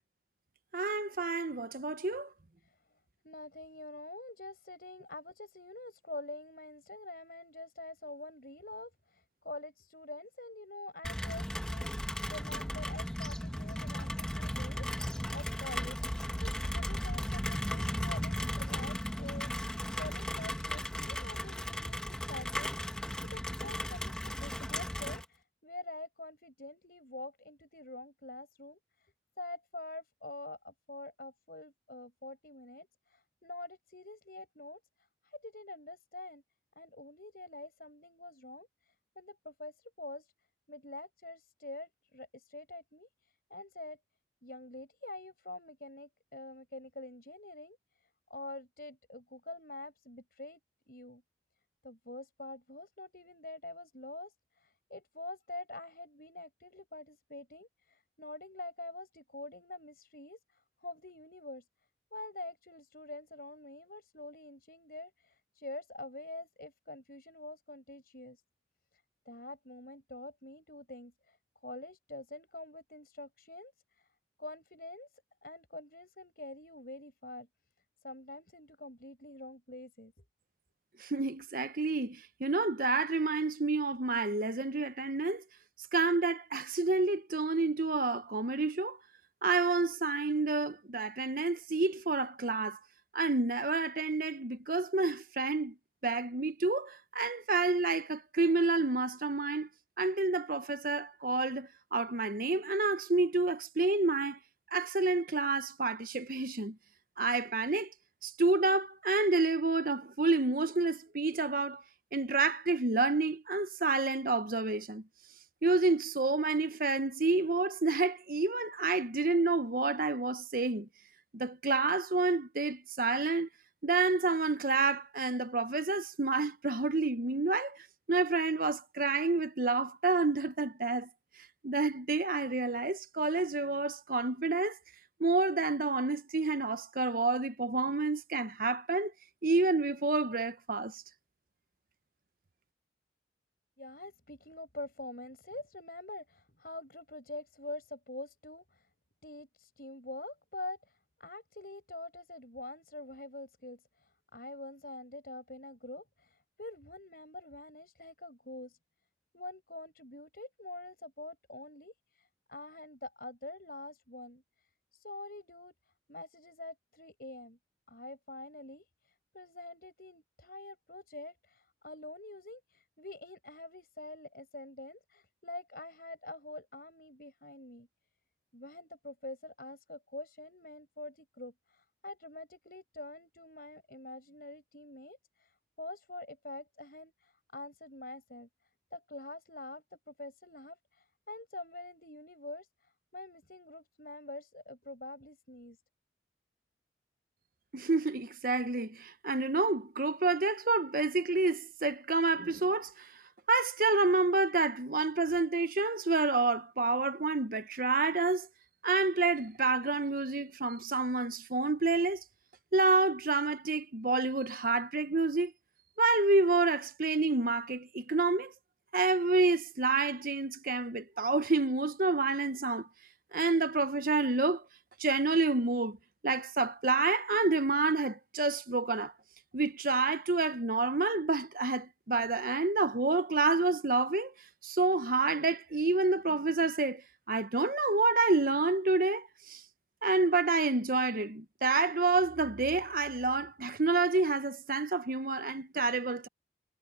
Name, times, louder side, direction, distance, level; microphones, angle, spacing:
voice 1, 0.7-2.3 81.0-85.4 85.9-89.0 89.4-92.8 93.1-95.7 96.0-99.7 100.0-104.4 104.7-106.7 107.2-107.9 108.2-111.8 112.1-115.0 115.6-120.9 121.3-123.5 123.8-127.8 128.1-131.1 131.6-134.8 135.2-139.1 139.4-141.0 197.7-203.1 203.5-208.5 208.8-212.2 212.7-215.5 216.0-218.5 218.9-222.9 223.3-224.6 225.0-226.0 226.2-229.1 229.5-234.3 234.6-237.0 237.3-239.6 240.0-246.3, right 3 dB, 50° right, 1.0 m, -29 dB
voice 2, 3.2-14.9 15.3-16.0 16.4-19.5 20.0-23.0 23.3-28.8 29.4-34.8 35.2-36.4 36.7-38.7 39.1-40.3 40.7-43.1 43.5-44.0 44.4-47.8 48.3-50.6 50.9-51.2 51.8-54.3 54.6-60.4 60.8-61.6 62.1-68.4 69.3-71.4 71.6-73.7 74.4-75.1 75.4-77.5 78.0-80.1 143.8-148.8 149.2-150.8 151.2-158.8 159.3-164.4 164.9-165.7 166.1-167.6 167.9-168.8 169.3-177.9 178.5-185.5 185.8-188.5 188.9-192.7 193.1-195.8, left 2 dB, 55° left, 6.8 m, -45 dB
Rain, 11.0-25.2, equal, 5° left, 1.3 m, -36 dB
head